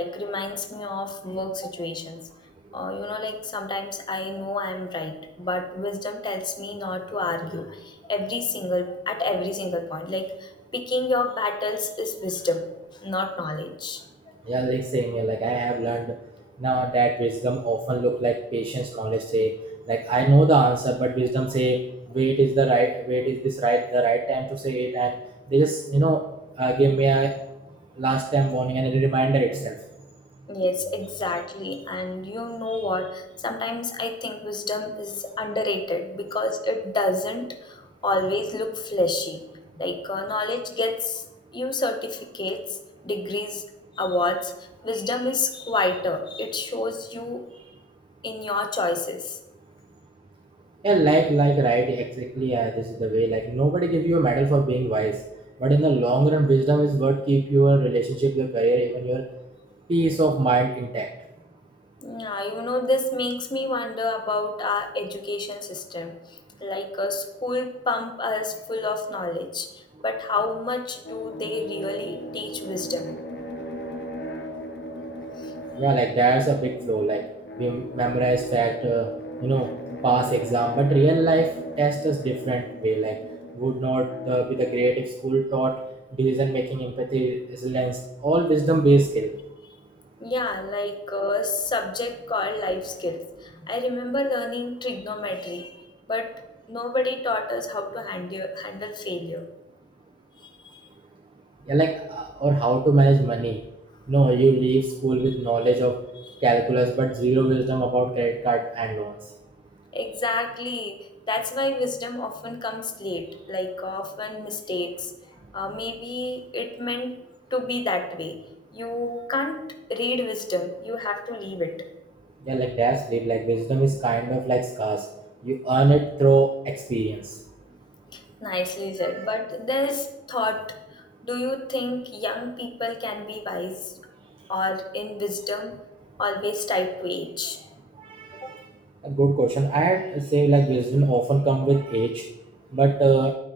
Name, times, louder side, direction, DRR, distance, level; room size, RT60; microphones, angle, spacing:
voice 1, 0.0-2.2 2.7-5.1 5.4-14.0 30.5-39.4 39.7-41.2 41.5-42.8 43.0-43.6 44.0-47.4 48.2-49.4 62.0-73.1 75.4-75.9 90.2-95.8 96.1-96.3 96.7-99.4 100.4-100.8 109.9-110.9 111.3-115.1 115.5-117.2 117.5-118.3 118.7-119.6 119.9-121.7 128.1-130.6 130.9-133.8 134.5-135.7 136.2-137.7 138.4-138.5, left 2 dB, 25° left, 5 dB, 0.8 m, -28 dB
voice 2, 14.5-16.2 16.6-19.5 19.9-21.8 22.1-25.2 25.5-26.3 26.6-27.4 28.0-29.8 32.6-32.8 50.8-55.2 55.6-59.3 59.9-61.1 75.8-77.3 77.6-79.1 79.4-79.7 80.0-83.2 83.6-85.8 86.1-89.4 101.7-103.6 104.1-106.0 106.4-109.1 122.5-125.1 125.4-127.4 129.0-129.2 138.0-138.6 139.0-142.2 142.7-143.3, right 3 dB, 30° right, 5 dB, 0.4 m, -22 dB
sound 1, 71.0-84.9, equal, 60° left, 0.9 m, -37 dB
11.5 x 5.0 x 3.7 m, 0.95 s
head